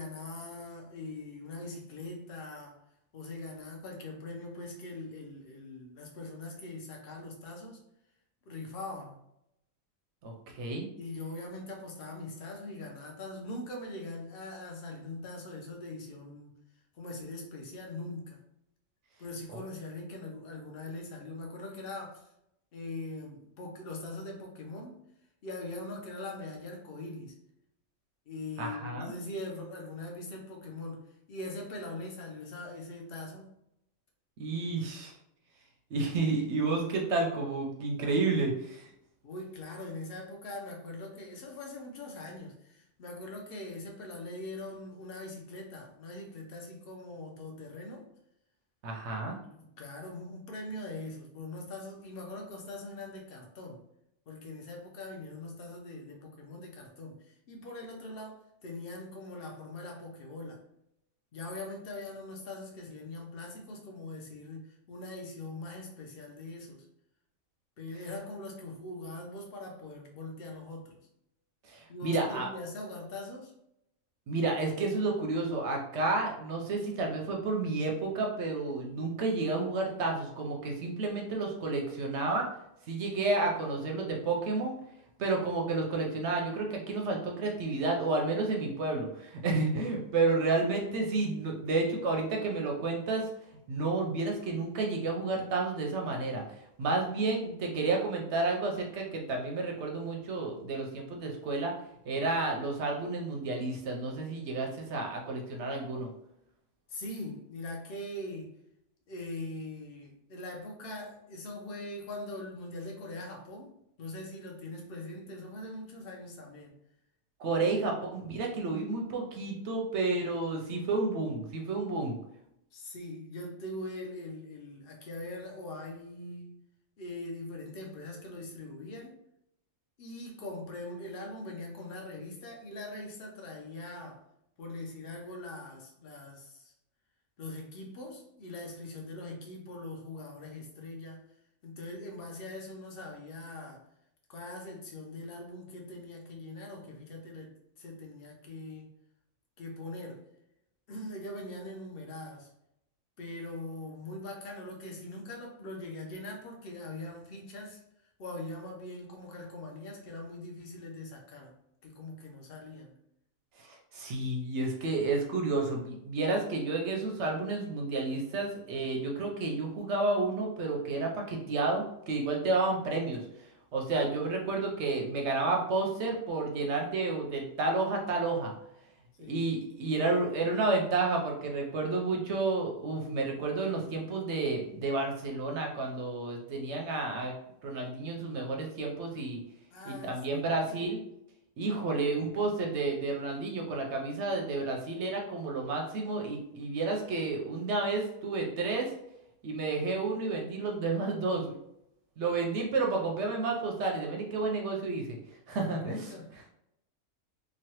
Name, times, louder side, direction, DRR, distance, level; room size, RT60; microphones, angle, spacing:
voice 1, 0.0-2.8 3.1-7.8 8.5-9.2 11.0-16.5 17.0-18.4 19.2-22.3 22.7-25.0 25.4-27.3 28.3-33.5 39.2-48.1 49.4-53.8 54.3-60.6 61.3-66.9 67.8-71.0 71.9-73.5 106.9-108.5 109.1-113.7 114.0-116.7 117.7-117.8 122.7-126.6 127.0-129.2 130.0-134.2 134.6-136.7 137.4-141.3 141.6-143.8 144.3-148.9 149.6-150.2 150.9-152.5 153.2-157.8 158.2-161.5 161.8-162.9 179.2-179.4 189.7-190.8 205.5-206.5, left 2 dB, 55° left, 1 dB, 0.7 m, -42 dB
voice 2, 10.2-10.9 19.5-19.6 28.6-29.1 34.4-35.1 35.9-38.9 48.8-49.4 71.6-72.5 74.3-82.5 82.9-84.8 85.2-93.3 93.7-101.7 102.1-106.1 117.4-122.2 163.6-178.5 179.2-187.3 187.6-189.4 189.8-191.0 191.6-198.9 199.4-201.5 202.2-205.2 205.5-206.1, right 3 dB, 65° right, 1 dB, 0.8 m, -31 dB
3.1 x 2.2 x 2.8 m, 0.78 s
omnidirectional pair, 1.4 m